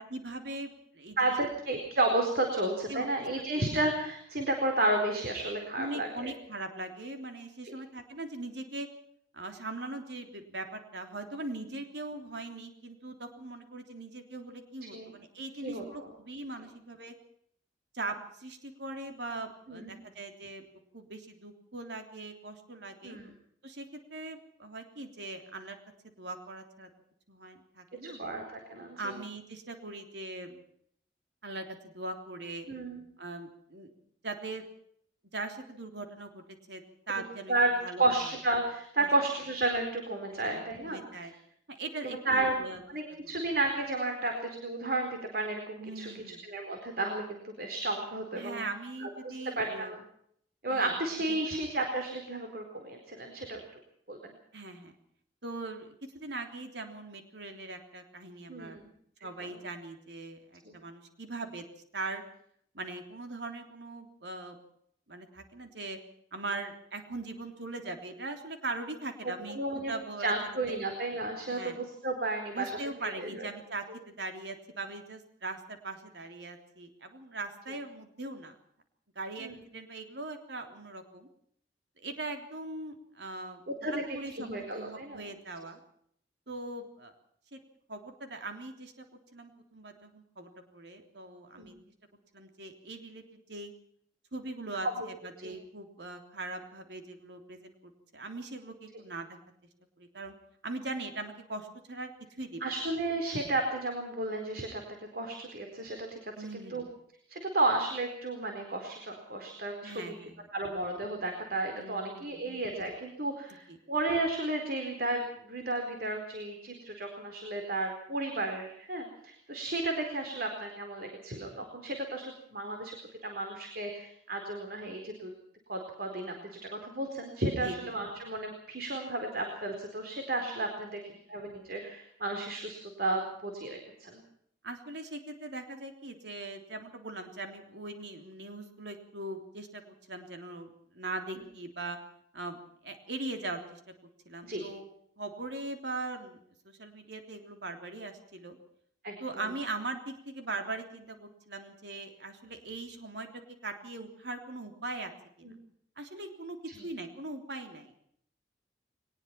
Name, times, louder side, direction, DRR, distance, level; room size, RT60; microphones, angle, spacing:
voice 1, 0.0-1.3 2.9-3.3 3.6-3.7 5.8-8.9 9.3-17.1 17.9-20.6 20.9-23.2 23.6-26.9 27.3-28.2 29.0-30.6 31.4-32.7 33.2-33.9 34.2-34.6 35.3-36.8 37.1-37.5 37.8-38.3 39.0-39.1 40.3-41.3 41.7-42.8 43.3-43.4 45.8-46.4 48.4-49.9 50.7-50.9 51.3-51.5 54.5-54.9 55.4-58.8 59.2-61.6 61.9-62.2 62.7-64.6 65.1-66.0 66.3-70.8 71.5-71.8 72.5-78.6 79.2-81.3 82.0-83.6 84.1-84.5 84.7-85.8 86.5-87.1 87.5-87.6 87.9-89.1 89.3-91.8 92.3-93.7 94.3-99.4 100.0-100.3 100.6-102.1 102.4-102.6 106.3-106.9 109.8-110.5 111.7-112.4 113.7-113.8 127.6-127.8 130.8-130.9 134.6-142.0 142.3-143.8 144.3-144.8 145.2-146.4 146.7-148.6 149.2-153.3 153.6-155.1 156.0-156.6 156.8-158.0, right 2 dB, 80° right, 5 dB, 3.4 m, -40 dB
voice 2, 1.2-6.3 7.6-7.7 14.9-15.1 15.6-16.1 19.7-19.9 23.0-23.3 28.0-29.2 32.7-33.0 37.5-41.4 42.0-48.6 49.0-50.0 50.6-53.6 54.1-54.3 58.5-58.9 59.4-59.5 60.6-60.7 69.5-69.9 70.2-72.7 73.0-73.5 79.4-79.6 83.7-84.0 84.4-85.2 91.6-91.8 94.8-95.1 95.4-95.5 102.6-106.8 107.3-110.2 110.5-125.3 125.7-134.2 144.4-144.6 149.0-149.4 155.4-155.5 156.7-156.8, right 2 dB, 60° right, 4 dB, 4.4 m, -33 dB
23.0 x 20.0 x 5.9 m, 0.67 s
head